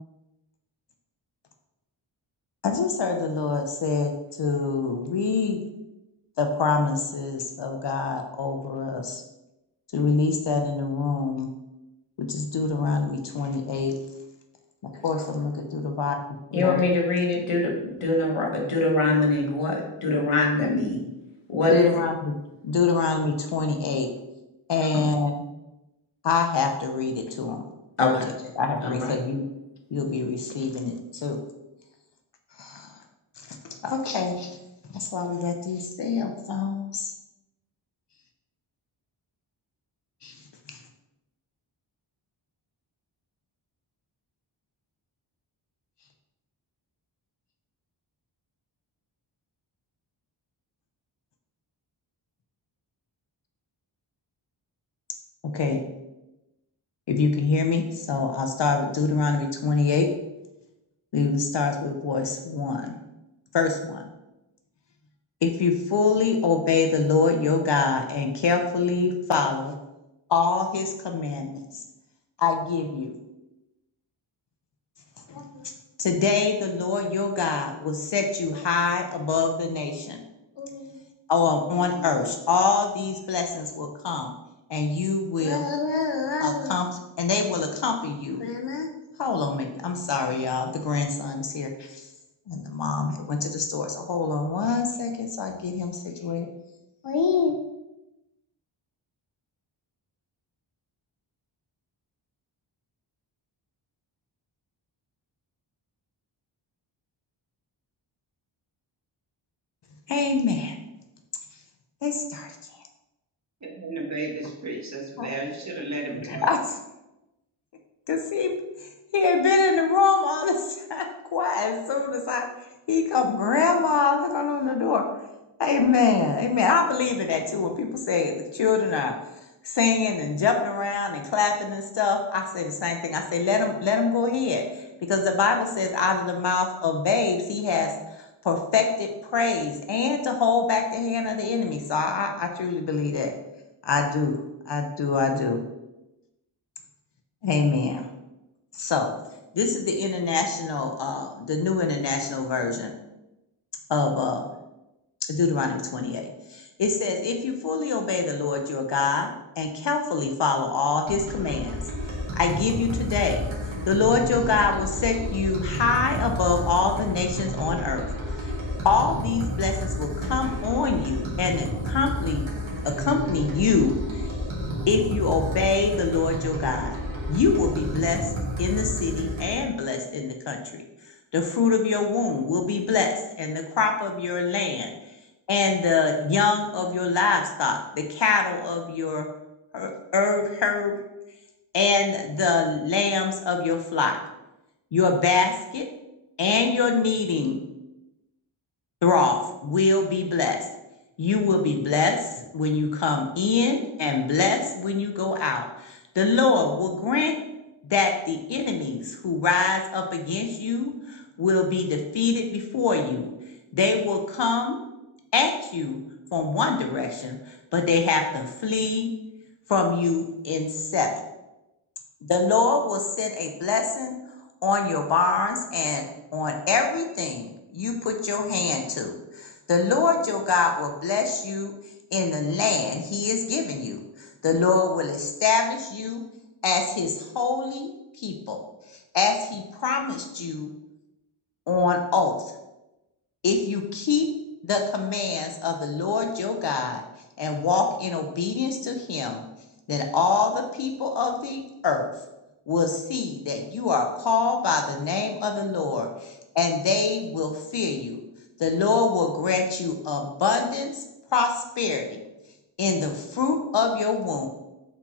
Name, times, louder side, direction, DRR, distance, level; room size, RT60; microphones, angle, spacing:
voice 1, 2.6-4.1 4.4-5.6 6.4-9.2 9.9-11.5 12.2-14.0 15.0-16.2 16.5-16.8 21.7-22.3 22.6-24.1 24.7-25.5 26.2-27.7 28.6-29.4 29.9-31.4 32.6-32.9 33.5-33.6 33.8-34.6 34.9-37.1 40.2-40.3 55.4-55.8 57.1-60.1 61.1-63.0 63.5-64.1 65.4-69.7 70.3-71.6 72.4-73.1 75.3-75.7 76.0-80.2 80.6-81.0 81.3-84.3 84.7-88.9 89.2-92.0 92.5-96.5 97.0-97.6 110.1-110.7 112.0-112.6 115.2-115.3 116.2-116.8 118.1-118.6 118.8-121.1 121.3-122.5 122.9-125.0 125.6-129.1 129.6-143.3 143.8-144.4 144.7-145.6 147.4-148.1 148.7-149.1 149.5-152.9 153.9-154.4 155.3-161.8 162.3-163.4 163.9-168.5 168.8-172.4 172.8-174.3 174.9-177.0 177.3-178.2 178.6-180.8 181.3-184.9 185.5-189.3 189.7-190.9 191.7-194.2 194.9-195.9 196.4-197.6 199.0-200.6 201.2-207.3 207.8-213.3 213.7-214.8 215.3-216.0 216.3-219.1 219.7-221.1 222.2-224.2 224.6-231.7 232.1-236.2 236.6-237.9 238.2-238.6 238.9-240.7 241.7-242.5 243.4-244.3 244.6-247.0 247.4-249.4 249.9-252.1 252.7-258.2 258.6-261.0 261.3-262.2 262.8-264.5, left 5 dB, 60° left, 4 dB, 0.6 m, -25 dB
voice 2, 16.5-17.7 18.0-21.0 21.5-21.8 28.0-28.2 29.0-29.1, left 2 dB, 85° left, -1 dB, 1.1 m, -23 dB
voice 3, 113.6-116.5, right 2 dB, 35° right, 0 dB, 1.0 m, -33 dB
sound 1, 161.1-179.6, equal, 70° right, 1.2 m, -31 dB
4.5 x 2.8 x 4.1 m, 0.95 s
wide cardioid pair, 70°, 50 cm